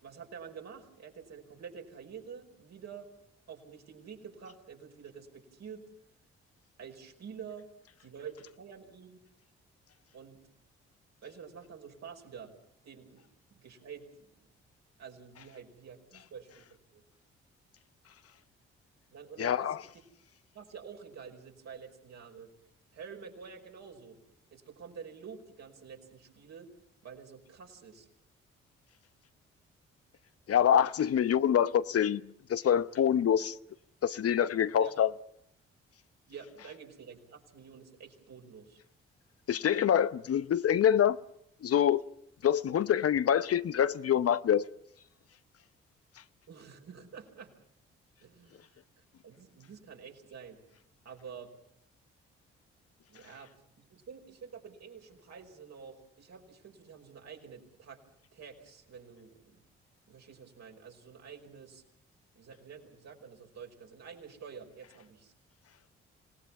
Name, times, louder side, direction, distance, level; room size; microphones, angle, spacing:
voice 1, 0.0-3.1 3.5-5.8 6.8-7.7 8.0-9.2 10.1-10.4 11.2-12.5 12.8-14.5 15.0-17.0 19.1-19.9 20.5-22.5 22.9-24.2 24.5-26.7 27.0-28.1 34.8-35.0 36.3-38.8 46.5-47.5 48.2-50.6 51.0-51.5 53.1-53.5 53.8-58.0 58.3-59.6 60.1-61.8 62.3-65.3, right 6 dB, 65° right, 5.1 m, -48 dB
voice 2, 19.4-19.8 30.5-32.2 32.5-33.5 34.0-35.1 39.5-41.2 41.6-42.0 42.4-44.6, left 9 dB, 55° left, 0.9 m, -25 dB
27.0 x 19.0 x 7.2 m
hypercardioid pair, 45°, 29 cm